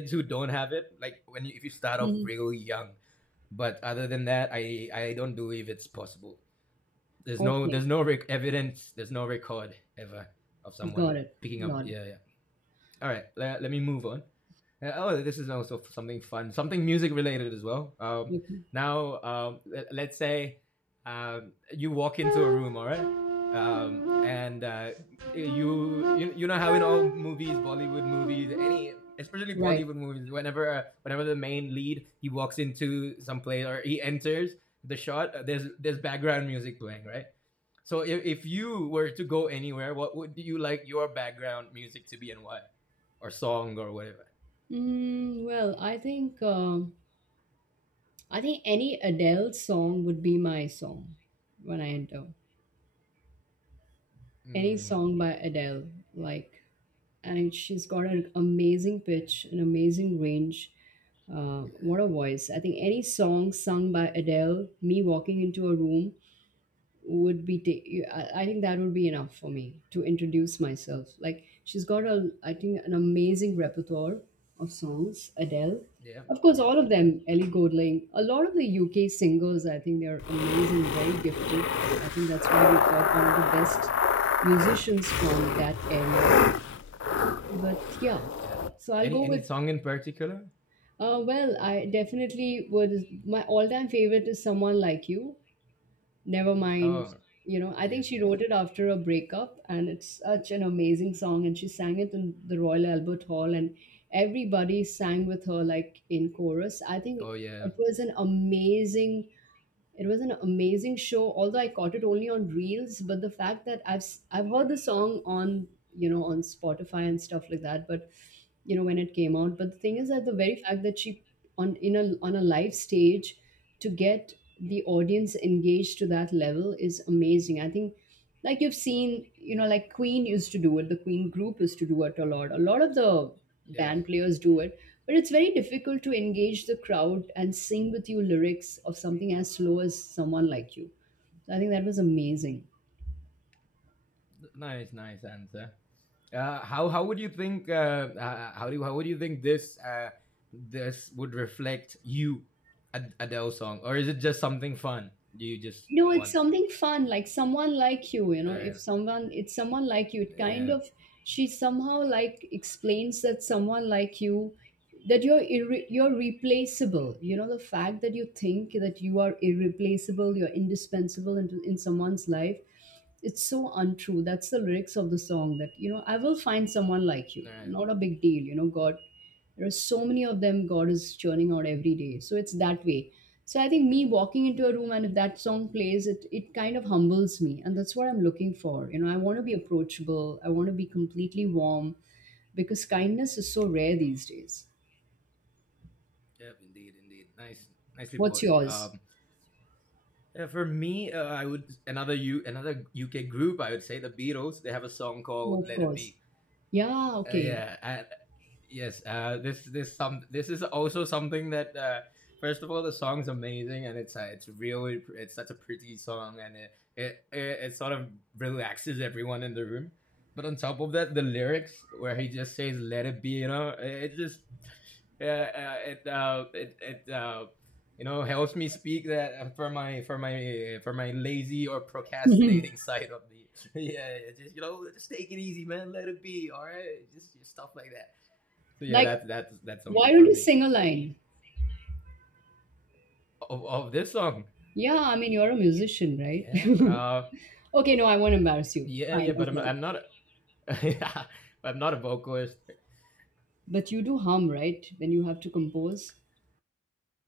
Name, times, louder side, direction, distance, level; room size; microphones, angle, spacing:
voice 1, 0.0-2.9 3.5-6.3 7.3-10.3 10.6-11.1 11.4-12.2 13.0-14.2 14.8-18.3 18.7-20.5 21.0-23.1 23.5-25.0 25.3-34.5 34.8-37.3 37.9-42.6 43.2-44.2 54.4-55.0 61.7-61.9 76.0-76.2 76.5-77.0 88.0-88.6 89.0-90.5 96.8-97.1 97.8-98.3 107.2-107.7 133.7-134.0 144.4-145.7 146.3-150.1 150.5-152.4 152.9-156.3 158.5-158.8 160.3-160.8 167.3-167.4 177.4-177.8 196.4-197.7 197.9-198.9 200.3-206.1 207.2-208.1 208.7-212.0 212.4-216.7 217.0-219.9 220.4-224.4 224.6-227.5 228.0-238.1 238.8-240.5 240.9-241.0 243.5-244.4 246.3-247.2 248.8-250.2 250.7-252.5, left 1 dB, 5° left, 0.9 m, -33 dB
voice 2, 7.4-7.8 10.8-11.3 11.6-11.9 18.3-18.6 29.5-29.8 44.7-46.9 48.3-51.1 51.6-52.3 54.5-56.4 57.2-60.7 61.3-66.1 67.0-71.4 71.7-74.2 74.6-75.8 76.3-81.7 82.0-83.8 84.4-86.4 87.5-88.3 88.9-89.4 91.0-95.3 96.3-97.0 97.5-103.7 104.1-107.3 107.6-109.3 110.0-115.7 115.9-118.0 118.7-121.2 121.6-123.3 123.8-124.2 124.6-127.9 128.4-133.3 133.8-134.7 135.1-140.9 141.5-142.6 155.9-160.9 161.3-164.5 165.0-172.6 172.8-172.9 173.2-179.3 179.6-183.0 183.5-191.9 192.5-194.6 198.2-198.9 205.4-206.1 206.7-207.6 232.2-232.7 238.9-239.1 239.9-241.1 244.8-247.0 247.7-249.7 253.7-256.1, right 2 dB, 35° right, 0.8 m, -27 dB
sound 1, 22.2-24.8 25.2-29.1, right 3 dB, 65° right, 1.5 m, -28 dB
sound 2, 80.2-88.7, left 6 dB, 55° left, 0.5 m, -26 dB
17.0 x 8.2 x 3.0 m
head